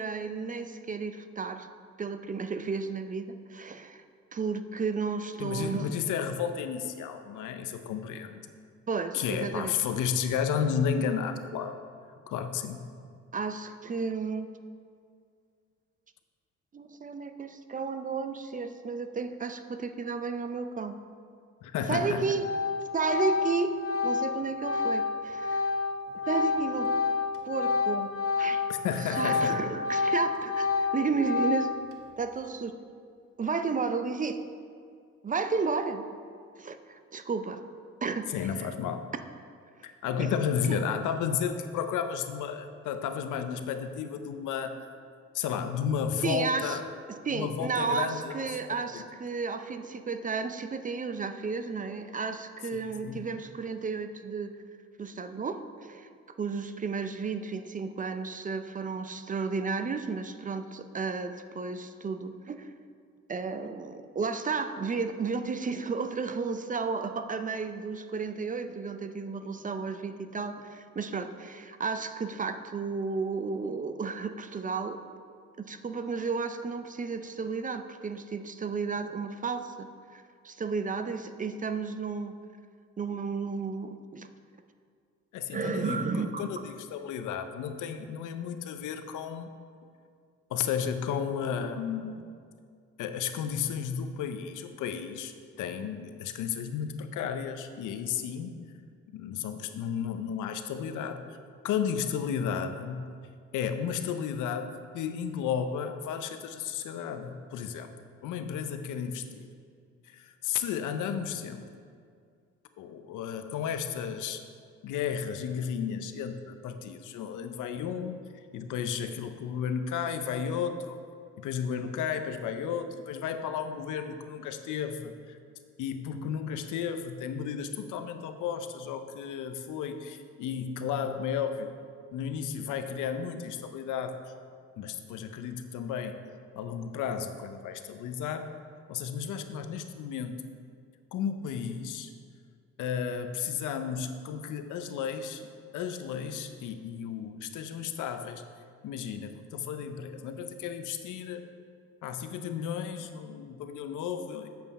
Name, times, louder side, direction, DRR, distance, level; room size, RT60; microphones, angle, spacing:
voice 1, 0.0-1.7 2.0-4.0 4.3-5.9 8.9-9.7 13.3-14.5 16.7-21.0 21.9-22.5 22.9-23.8 24.0-25.6 26.3-26.9 27.4-28.7 28.9-31.7 32.2-32.8 33.4-34.4 35.2-36.1 36.6-37.6 38.0-38.7 40.2-40.3 40.7-40.8 46.2-46.8 47.1-54.6 55.0-56.1 56.4-62.7 63.3-75.0 75.6-82.4 83.0-84.3 85.5-86.5, right 5 dB, 25° right, 9 dB, 0.4 m, -33 dB
voice 2, 5.4-8.5 9.1-11.8 12.3-12.9 21.6-22.4 28.7-29.6 38.3-39.1 39.8-44.8 45.3-46.9 47.3-49.0 52.7-53.2 85.3-89.5 90.5-92.2 93.0-98.6 99.1-101.4 101.6-103.1 103.5-107.9 108.2-109.5 110.1-111.6 112.8-114.4 114.8-118.2 118.5-121.0 121.4-125.4 125.8-131.7 132.1-134.2 134.8-136.2 136.6-138.5 138.9-140.4 141.1-142.1 142.8-145.5 145.7-148.4 148.8-151.5 152.0-154.5, left 7 dB, 85° left, 9 dB, 0.7 m, -33 dB
Organ, 21.8-22.1 22.4-28.7 29.0-31.9, left 4 dB, 50° left, 1.0 m, -29 dB
7.6 x 7.3 x 4.1 m, 2.2 s
cardioid pair, 90°, 30 cm